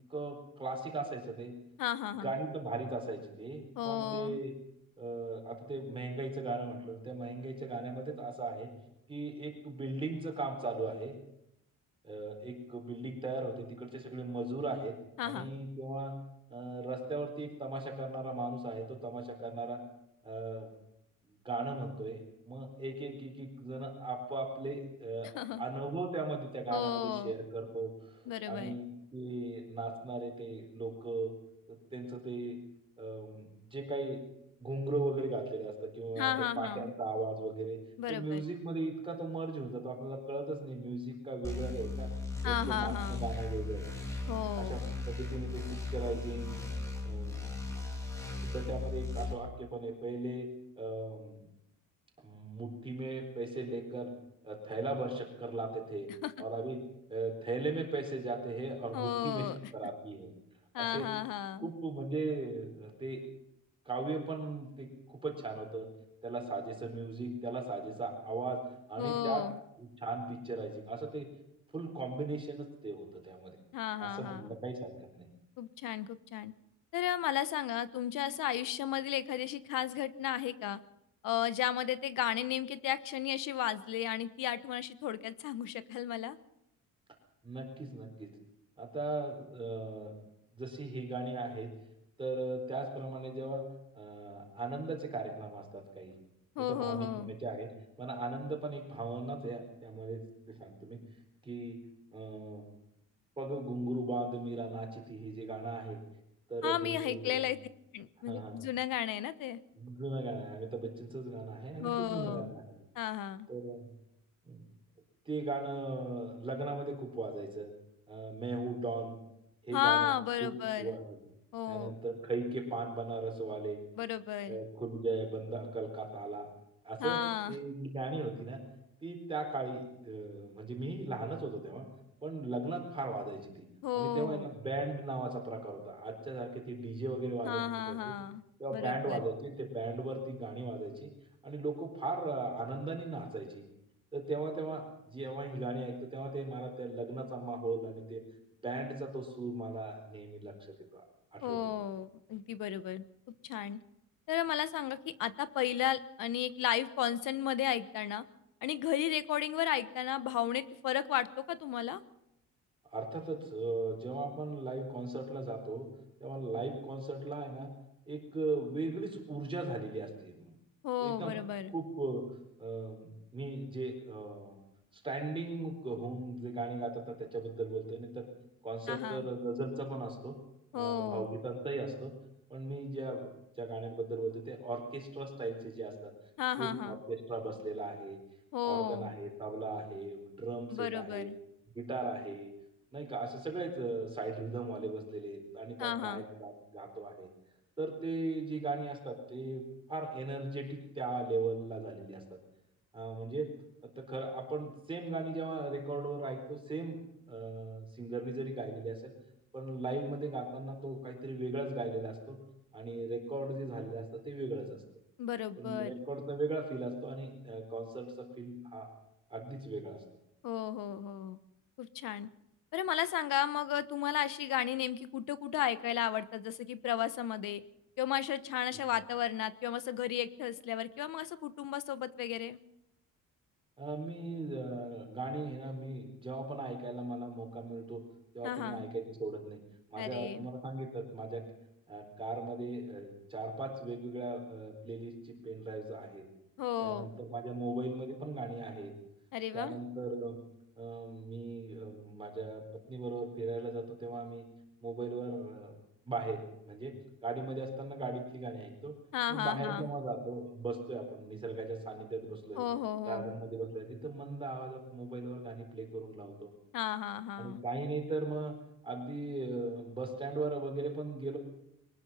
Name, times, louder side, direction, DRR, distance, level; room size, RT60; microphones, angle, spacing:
voice 1, 0.1-1.5 2.2-4.5 5.0-8.7 9.1-11.2 12.0-16.2 16.5-19.8 20.2-20.7 21.3-28.9 29.1-31.3 31.7-32.6 33.0-34.2 34.6-37.8 38.1-42.1 42.4-43.9 44.5-46.6 47.0-47.6 48.4-50.5 50.8-51.4 52.2-54.1 54.4-56.1 56.4-56.8 57.1-60.3 60.8-61.1 61.6-63.2 63.8-65.9 66.2-69.4 69.8-71.3 71.7-73.6 74.0-75.3 87.4-88.3 88.8-90.1 90.5-91.7 92.2-93.7 93.9-96.1 96.6-97.7 98.0-101.0 101.4-101.8 102.1-102.7 103.4-106.0 106.5-107.5 108.3-108.6 109.8-112.8 113.5-113.9 114.5-114.6 115.3-117.7 118.1-119.2 119.6-120.1 120.4-120.5 120.8-121.2 121.7-123.8 124.5-126.5 126.8-127.2 127.5-128.6 129.0-131.9 132.2-133.6 133.9-138.1 138.6-141.1 141.4-143.6 144.1-144.8 145.1-148.2 148.6-150.5 150.9-151.0 151.3-151.7 162.8-165.9 166.2-167.7 168.1-170.5 171.0-171.3 171.7-172.3 172.6-174.6 174.9-178.3 178.6-180.4 180.7-182.1 182.5-183.3 183.6-186.1 186.6-188.2 188.6-191.3 191.7-192.5 192.9-197.3 197.8-199.6 199.9-202.4 202.9-203.5 204.0-207.0 207.3-209.1 209.5-212.4 212.7-214.8 215.6-218.9 219.3-220.0 233.8-238.0 238.3-239.6 239.9-241.4 241.9-246.2 246.8-248.9 249.5-250.4 250.8-252.6 252.9-254.4 254.8-255.7 256.1-256.9 257.2-258.9 259.3-262.7 263.0-266.5 267.4-268.6 268.8-271.4, right 2 dB, 15° right, 2 dB, 4.3 m, -38 dB
voice 2, 1.8-2.3 3.8-4.4 15.2-15.5 25.3-25.6 26.7-27.3 28.3-28.7 36.2-36.9 38.0-38.4 42.4-43.3 44.3-44.8 56.2-56.3 58.9-59.6 60.7-61.7 69.0-69.6 73.7-74.5 75.6-76.5 76.9-80.8 81.2-86.4 96.5-97.3 106.6-107.6 107.9-109.6 111.8-112.5 112.9-113.5 119.7-121.0 121.5-121.9 124.0-124.6 127.0-127.5 133.8-134.5 137.4-138.4 138.7-139.2 151.4-153.0 153.4-153.8 154.3-158.2 158.6-162.0 170.8-171.7 178.9-179.3 180.7-181.3 186.4-187.0 188.5-189.1 190.7-191.4 195.8-196.2 215.2-215.9 220.4-221.4 221.8-222.3 222.7-227.6 228.0-232.6 238.4-238.8 240.0-240.5 246.6-247.1 249.3-249.8 259.1-259.9 262.6-263.3 266.7-267.6, left 12 dB, 75° left, 14 dB, 1.3 m, -34 dB
sound 1, 41.4-49.3, left 3 dB, 10° left, 3.6 m, -37 dB
23.5 x 20.0 x 5.7 m, 0.80 s
cardioid pair, 170°, 32 cm